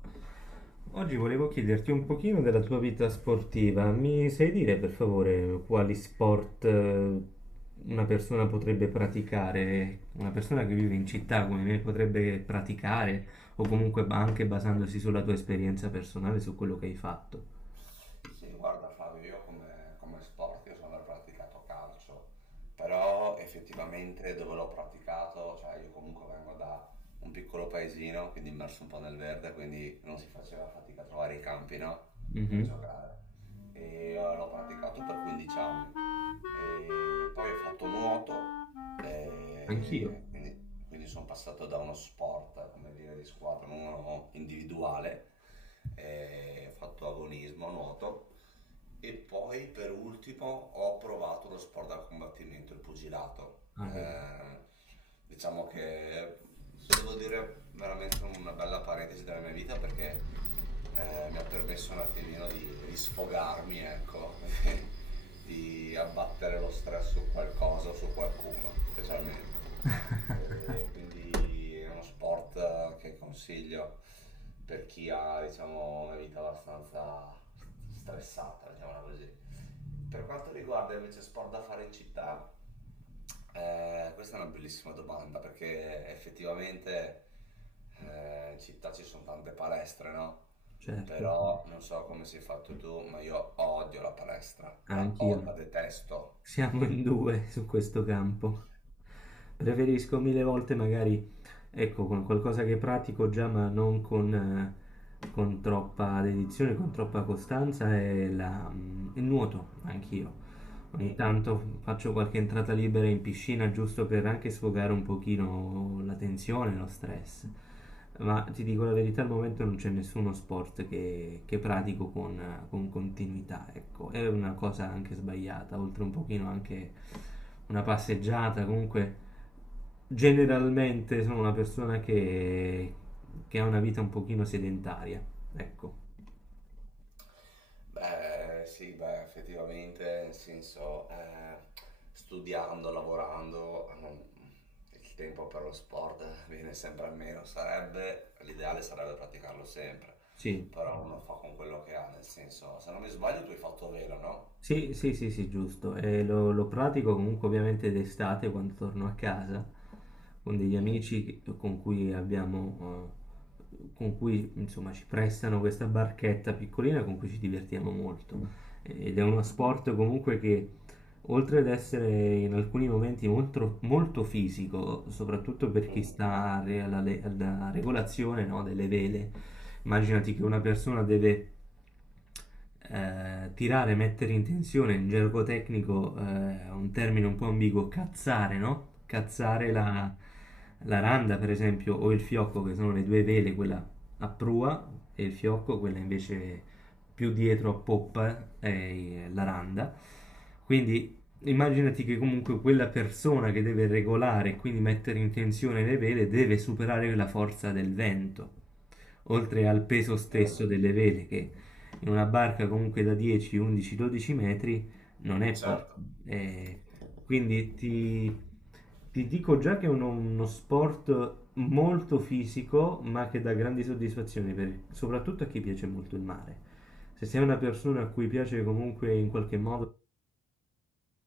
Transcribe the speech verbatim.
Oggi volevo chiederti un pochino della tua vita sportiva. Mi sai dire per favore quali sport eh, una persona potrebbe praticare, una persona che vive in città come me potrebbe praticare, o comunque ba- anche basandosi sulla tua esperienza personale, su quello che hai fatto? Sì, guarda Flavio, io come, come sport io ho sempre praticato calcio, però effettivamente dove l'ho praticato, cioè io comunque vengo da un piccolo paesino, quindi immerso un po' nel verde, quindi non si faceva fatica a trovare i campi, no? Per Mhm. giocare. E eh, l'ho praticato per quindici anni. E poi ho fatto nuoto, Anch'io. e quindi, quindi sono passato da uno sport, come dire, di squadra, a uno individuale, e ho fatto agonismo, nuoto, e poi per ultimo ho provato lo sport da combattimento, il pugilato. Ah, vedi. Eh, diciamo che se devo dire veramente una bella parentesi della mia vita perché eh, mi ha permesso un attimino di, di sfogarmi, ecco, di abbattere lo stress su qualcosa o su qualcuno, specialmente. E quindi è uno sport che consiglio per chi ha, diciamo, una vita abbastanza stressata, diciamola così. Per quanto riguarda invece sport da fare in città, eh, questa è una bellissima domanda perché effettivamente eh, in città ci sono tante palestre, no? Certo, Però non so come sei fatto tu, ma io odio la palestra, la, o- anch'io. la detesto. Siamo in due su questo campo. Preferisco mille volte magari, ecco, con qualcosa che pratico già, ma non con, eh, con troppa dedizione, con troppa costanza, è la- mm, il nuoto, anch'io. Ogni Mm. tanto faccio qualche entrata libera in piscina, giusto per anche sfogare un pochino la tensione, lo stress. Ma ti dico la verità, al momento non c'è nessuno sport che, che pratico con, con continuità, ecco. È una cosa anche sbagliata, oltre un pochino anche una passeggiata, comunque generalmente sono una persona che, che ha una vita un pochino sedentaria, ecco. Beh, sì, beh, effettivamente, nel senso, eh, studiando, lavorando, eh, il tempo per lo sport viene sempre a meno. Sarebbe, l'ideale sarebbe praticarlo sempre, Sì, però uno fa con quello che ha, nel senso, se non mi sbaglio tu hai fatto velo, no? sì, sì, sì, sì, giusto. E lo, lo pratico comunque ovviamente d'estate quando torno a casa con degli Mhm. amici che- con cui abbiamo, eh, con cui insomma ci prestano questa barchetta piccolina con cui ci divertiamo molto. Ed è uno sport comunque che oltre ad essere in alcuni momenti molto, molto fisico, soprattutto per chi Mm. sta re- alla, le- alla regolazione, no, delle vele, immaginati che una persona deve eh, tirare, mettere in tensione, in gergo tecnico, eh, un termine un po' ambiguo, cazzare, no? Cazzare la, la randa, per esempio, o il fiocco, che sono le due vele, quella a prua e il fiocco, quella invece più dietro a poppa, è la randa. Quindi immaginati che comunque quella persona che deve regolare e quindi mettere in tensione le vele deve superare la forza del vento, oltre al peso stesso Certo, delle vele, che in una barca comunque da dieci, undici, dodici metri non è poco. certo. Eh, quindi ti, ti dico già che è uno, uno sport molto fisico, ma che dà grandi soddisfazioni, per- soprattutto a chi piace molto il mare. Se sei una persona a cui piace comunque in qualche modo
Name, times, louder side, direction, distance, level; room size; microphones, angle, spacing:
voice 1, 0.0-7.3 7.8-17.4 18.2-18.3 23.7-23.9 32.3-32.8 39.0-39.1 39.7-40.2 45.8-45.9 53.8-54.2 69.8-70.8 78.0-78.2 79.6-80.2 90.8-91.3 92.7-92.8 94.9-95.5 96.4-98.7 99.1-129.5 130.1-133.0 133.3-135.9 150.4-150.7 154.6-163.1 163.8-181.5 182.4-182.5 182.8-193.9 194.2-201.2 201.4-208.5 208.9-216.8 217.3-218.4 218.7-229.9, equal, ahead, 0.3 m, -30 dB
voice 2, 17.7-22.3 22.8-32.1 32.5-33.2 33.7-36.0 36.5-38.6 39.0-40.6 40.9-48.7 49.0-53.6 53.8-69.7 70.3-79.7 80.1-82.6 83.3-87.3 87.9-90.5 91.1-96.4 98.5-98.6 111.0-111.2 137.2-144.6 144.9-154.5 160.8-161.0 169.4-169.6 175.9-176.2 189.7-189.8 210.3-210.6 215.4-215.9 216.6-217.2 218.9-219.1, right 2 dB, 70° right, 1.6 m, -40 dB
Wind instrument woodwind instrument, 33.5-40.8, left 10 dB, 80° left, 0.6 m, -39 dB
Sliding door, 56.6-72.9, right 2 dB, 35° right, 0.9 m, -37 dB
7.2 x 2.4 x 2.2 m
cardioid pair, 90°, 30 cm